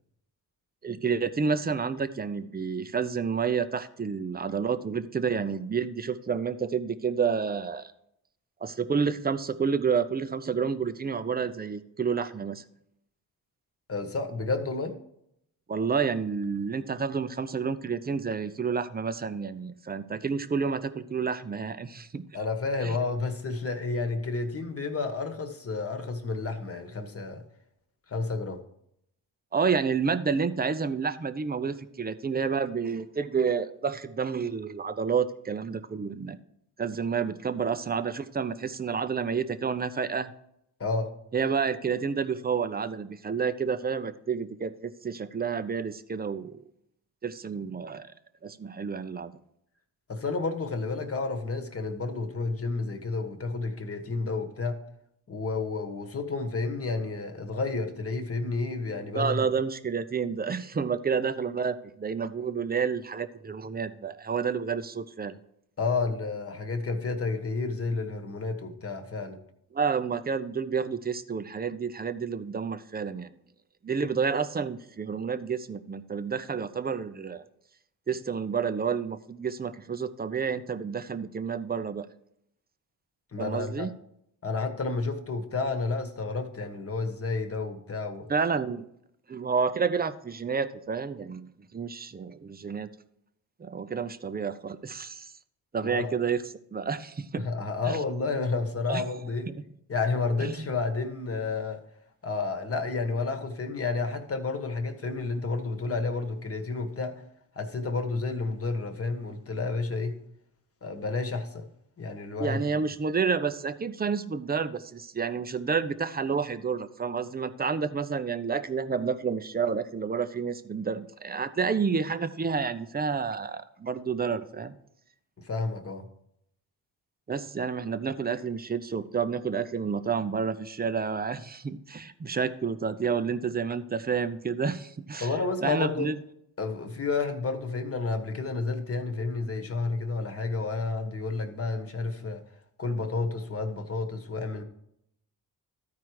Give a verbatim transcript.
الكرياتين مثلا عندك يعني بيخزن ميه تحت العضلات، وغير كده يعني بيدي، شفت لما انت تدي كده، اصل كل خمسه كل جرا كل خمسة جرام بروتين عباره زي كيلو لحمه مثلا. آه، صح بجد والله. والله يعني اللي انت هتاخده من خمسة جرام كرياتين زي كيلو لحمه مثلا، يعني فانت اكيد مش كل يوم هتاكل كيلو لحمه يعني. انا فاهم اه، بس ال- يعني الكرياتين بيبقى ارخص ارخص من اللحمه، يعني خمسة خمسة جرام. اه يعني الماده اللي انت عايزها من اللحمه دي موجوده في الكرياتين، اللي هي بقى بتدي ضخ الدم للعضلات، الكلام ده كله، انك تخزن ميه بتكبر اصلا العضله. شفت لما تحس ان العضله ميته كده وانها فايقه، اه هي بقى الكرياتين ده بيفوق العضله، بيخليها كده فاهم اكتيفيتي كده، تحس شكلها بارز كده وترسم آه، رسمه حلوه يعني للعضله. اصل انا برضو خلي بالك اعرف ناس كانت برضو بتروح الجيم زي كده وتاخد الكرياتين ده وبتاع، و- و- وصوتهم فاهمني يعني اتغير، تلاقيه فاهمني ايه يعني لا لا، بدل. ده مش كرياتين ده. هما كده داخلة بقى في داينابول، اللي هي الحاجات الهرمونات بقى، هو ده اللي بيغير الصوت فعلا. اه الحاجات كان فيها تغيير زي الهرمونات وبتاع فعلا. لا هما كده دول بياخدوا تيست، والحاجات دي الحاجات دي اللي بتدمر فعلا يعني، دي اللي بتغير اصلا في هرمونات جسمك. ما انت بتدخل يعتبر تيست من بره، اللي هو المفروض جسمك يفرزه الطبيعي، انت بتدخل بكميات بره بقى. ما فاهم انا قصدي؟ انا حتى لما شفته وبتاع انا لا استغربت يعني اللي هو ازاي ده وبتاع و... فعلا هو كده بيلعب في جيناته، فاهم يعني، دي مش مش جيناته. لا، هو كده مش طبيعي خالص. ما طبيعي كده انا يخسر بقى. اه والله انا بصراحه برضه ايه، يعني ما رضيتش بعدين آه آه لا يعني ولا اخد فهمني يعني، حتى برضه الحاجات فهمني اللي انت برضه بتقول عليها برضه الكرياتين وبتاع، حسيتها برضه زي اللي مضره فاهم، قلت لا يا باشا ايه، آه، بلاش احسن يعني الواحد. يعني هي مش مضرة، بس أكيد فيها نسبة ضرر، بس لس- يعني مش الضرر بتاعها اللي هو هيضرك، فاهم قصدي؟ ما أنت عندك مثلا يعني الأكل اللي إحنا بناكله من الشارع والأكل اللي بره فيه نسبة ضرر، يعني هتلاقي أي حاجة فيها يعني فيها برضه ضرر، فاهم؟ فاهمك اه. بس يعني ما إحنا بناكل أكل مش هيلث وبتاع، بناكل أكل من مطاعم بره في الشارع. بشكل وتقطيع، واللي أنت زي ما أنت فاهم كده. طب انا بسمع فإحنا برضه بن... آه، في واحد برضه فاهمني، انا قبل كده نزلت يعني فاهمني زي شهر كده ولا حاجه، وانا قعد يقول لك بقى مش عارف آه، كل بطاطس وهات بطاطس واعمل.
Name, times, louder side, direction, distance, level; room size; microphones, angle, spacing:
voice 1, 0.8-7.9 8.6-12.6 15.7-22.2 22.8-23.0 29.5-36.4 36.8-40.3 41.3-46.6 47.2-48.1 48.4-49.3 59.1-65.3 69.7-73.3 73.8-77.4 78.1-82.1 83.4-83.9 88.3-88.9 89.3-92.9 93.6-95.3 95.7-96.4 96.7-97.5 97.9-98.0 98.9-99.0 99.5-99.6 100.4-100.7 112.4-124.8 127.3-135.3 135.6-136.1, right 6 dB, 25° right, 0.6 m, -29 dB
voice 2, 13.9-15.0 22.3-27.4 28.1-28.6 40.8-41.1 50.1-54.8 55.3-59.4 65.8-69.4 83.3-83.9 84.4-88.3 95.8-96.2 97.4-99.5 99.9-101.8 102.2-107.2 107.5-110.2 110.8-111.7 112.0-112.6 125.4-126.0 135.2-136.1 136.6-142.4 142.8-144.6, left 3 dB, 35° left, 1.3 m, -31 dB
13.0 x 4.7 x 4.7 m
cardioid pair, 85°, 41 cm